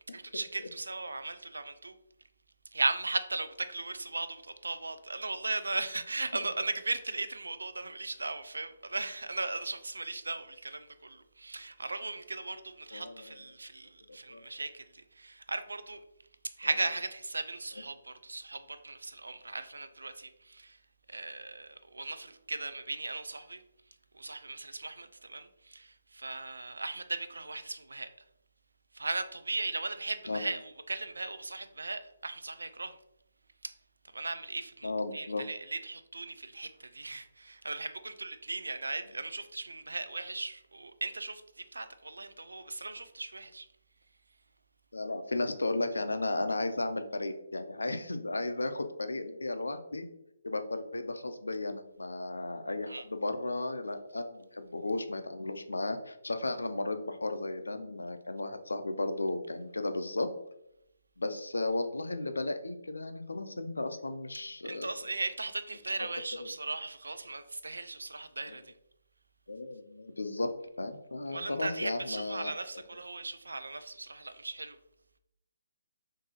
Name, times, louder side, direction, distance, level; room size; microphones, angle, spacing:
voice 1, 0.1-2.0 2.7-16.0 16.4-20.8 21.1-23.6 24.1-28.1 28.9-33.0 33.6-33.7 34.1-43.7 52.9-53.0 64.6-68.7 71.3-74.8, right 3 dB, 80° right, 0.3 m, -37 dB
voice 2, 12.9-13.4 14.3-14.4 30.3-30.5 34.8-35.4 44.9-50.0 50.4-60.3 61.2-64.9 66.0-66.5 68.5-68.6 69.5-70.5 70.8-72.5, left 2 dB, 85° left, 0.4 m, -34 dB
3.7 x 2.6 x 3.0 m
figure-of-eight pair, 145°, 0 cm